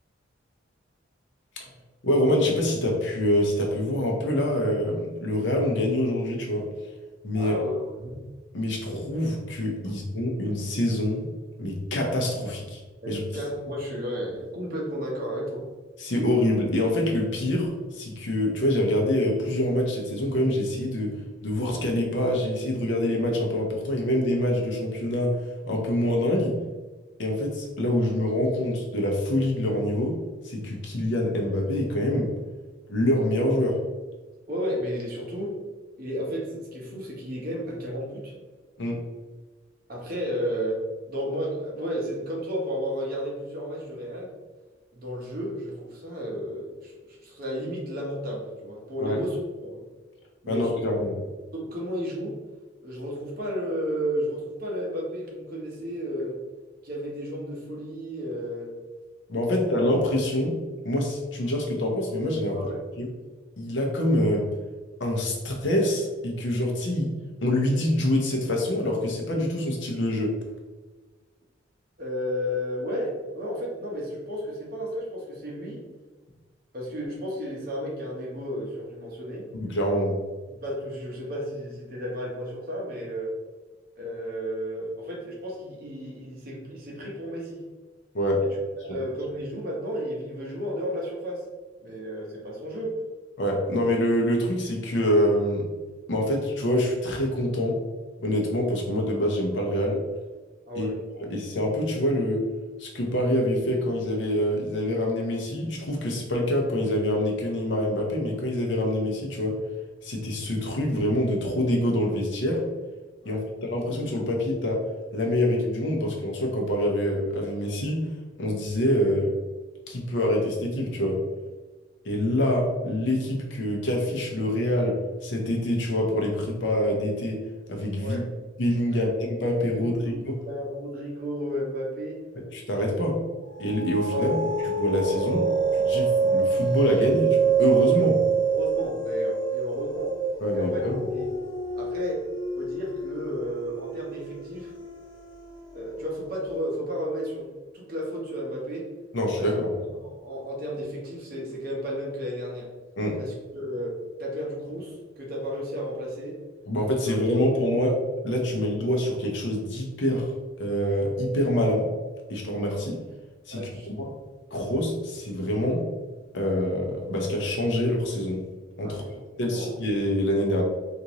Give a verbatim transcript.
Ouais, Roman, je sais pas si t'as pu, euh, si t'as pu voir un peu là, euh, le Real ont gagné aujourd'hui, tu vois. Mais, mais je trouve qu'ils ont une saison, mais catastrophique. Mais je- Mais quatre- moi, je suis ouais, complètement d'accord avec toi. c'est horrible. Et en fait, le pire, c'est que, tu vois, j'ai regardé euh, plusieurs matchs cette saison quand même. J'ai essayé de, de voir ce qu'elle n'est pas. J'ai essayé de regarder les matchs un peu importants et même des matchs de championnat un peu moins dingues. Et en fait, là où je me rends compte de la folie de leur niveau, c'est que Kylian Mbappé est quand même leur meilleur joueur. Ouais, ouais, mais surtout, il est, en fait, ce qui est fou, c'est qu'il est quand même à quarante buts. Mm. Après, euh, dans, moi, ouais, c'est comme toi, pour avoir regardé plusieurs matchs du Real, dans le jeu, je trouve ça, euh, je, je trouve ça limite lamentable, tu vois, pour Ouais. l'émotion. Hein. Ah Mais non, sur clairement. co- comment il joue, je retrouve pas le, je retrouve pas le Mbappé qu'on connaissait, euh, qui avait des jambes de folie. euh. Bah, en fait, tu as l'impression, moi, si- tu me diras ce que tu en penses, mais moi, j'ai Ouais, l'impression ouais. que il a comme euh, un stress et que, genre, tu sais, il- on lui dit de jouer de cette façon alors que c'est pas du tout son style de jeu. Euh, ouais, ouais, en fait, non, mais je pense que c'est pas un stress, je pense que c'est lui, parce que je pense que c'est un mec qui a un ego euh, surdimensionné. Mais clairement. Pas tout, je sais pas si, si tu es d'accord avec moi sur ça, mais euh, euh, en fait, je pense qu'il il, il s'est il s'est pris pour Messi. Ouais. Et du coup, euh, quand il joue maintenant, il, il veut jouer en dehors de la surface. Mais euh, c'est pas son jeu. Ouais. Non, mais le, le truc, c'est que, euh, mais en fait, tu vois, je suis très content, honnêtement, parce que moi, de base, j'aime pas le Real. Ah Et, ouais. et c'est un peu, tu vois, le, ce que Paris avait fait quand ils avaient, euh, ils avaient ramené Messi. Je trouve que c'est pas le cas quand ils avaient ramené que Neymar et Mbappé, mais quand ils avaient ramené Messi, tu vois, c'était ce truc vraiment de trop d'ego dans le vestiaire. Et en Ouais. fait, t'as l'impression que sur le papier, t'as la meilleure équipe du monde, parce qu'en soi, quand Paris avait, avait Messi, on se disait, euh, qui peut arrêter cette équipe, tu vois. Et là, l'équipe que qu'affiche le Real cet été, tu vois, pour les prépas d'été, avec Vini, Ouais. Bellingham, Mbappé, Rodrigo, Bellingham, Rodrigo, Mbappé. tu t'arrêtes pas. Et, et au final, tu vois la saison, tu te dis, le football a gagné, tu vois. Heureusement. Heureusement, d'ailleurs. Et heureusement. Ouais, Et en mais fait, vraiment. et après, faut dire que euh, en termes d'effectifs, euh, tu vois, faut pas tout re- faut pas remettre sur toute la faute sur Mbappé. Non, je suis Parce que d'accord. en, en termes d'effectifs, c'est c'est quand même pas le même que l'année dernière. Hmm. Parce que tu as perdu Kroos, que t'as pas réussi à remplacer. Bah, en fait, c'est Euh, vraiment pour moi, là, tu mets le doigt sur quelque chose d'hyper euh, hyper malin, et je t'en remercie. C'est que Excuse-moi. Kroos, c'est vraiment euh, bah, ce qui a changé leur saison entre Ah, celle-ci complètement. et l'année dernière.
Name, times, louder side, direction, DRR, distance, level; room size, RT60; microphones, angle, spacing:
voice 1, 2.0-6.7 7.2-7.6 8.5-11.3 11.6-12.8 13.1-13.2 16.0-25.3 25.6-26.6 27.2-30.2 30.4-32.3 32.9-33.8 38.8-39.0 49.0-49.2 50.5-51.2 59.3-60.6 60.8-62.6 63.0-63.1 63.6-64.5 65.0-67.1 67.4-70.4 79.5-80.2 88.1-88.4 93.4-95.7 96.1-97.8 98.2-100.0 100.8-100.9 101.2-102.4 102.8-109.6 110.0-112.6 113.2-114.8 115.1-118.0 118.4-119.4 119.9-121.2 122.0-127.4 127.7-128.2 128.6-129.1 129.4-130.4 132.5-133.1 133.6-134.4 134.8-135.5 135.7-138.2 140.4-141.1 149.1-149.7 153.0-153.2 156.7-158.0 158.2-160.3 160.6-161.9 162.3-163.0 163.5-164.1 164.5-165.8 166.3-168.4 168.8-169.0 169.4-170.6, left 1 dB, 70° left, 0 dB, 0.7 m, -25 dB
voice 2, 7.3-8.2 13.0-15.6 34.5-35.5 36.0-38.3 39.9-40.8 41.1-44.3 44.9-49.8 50.4-50.8 51.5-52.3 52.8-56.4 56.8-58.7 62.5-62.8 72.0-75.8 76.7-79.4 80.6-83.3 84.0-87.6 88.8-91.4 91.8-92.9 100.7-101.0 113.2-113.4 128.0-128.2 128.9-129.0 129.7-130.2 130.5-132.2 134.1-134.4 138.5-140.1 140.5-141.5 141.7-142.2 142.6-144.7 145.7-147.5 147.7-148.8 149.4-149.5 150.0-152.7 153.2-156.3 157.4-157.5 163.5-163.9 168.8-169.2 169.5-169.8, equal, 50° right, -3 dB, 0.9 m, -33 dB
sound 1, 133.4-146.3, right 5 dB, 25° left, 0.6 m, -27 dB
3.8 x 2.5 x 2.9 m, 1.3 s
head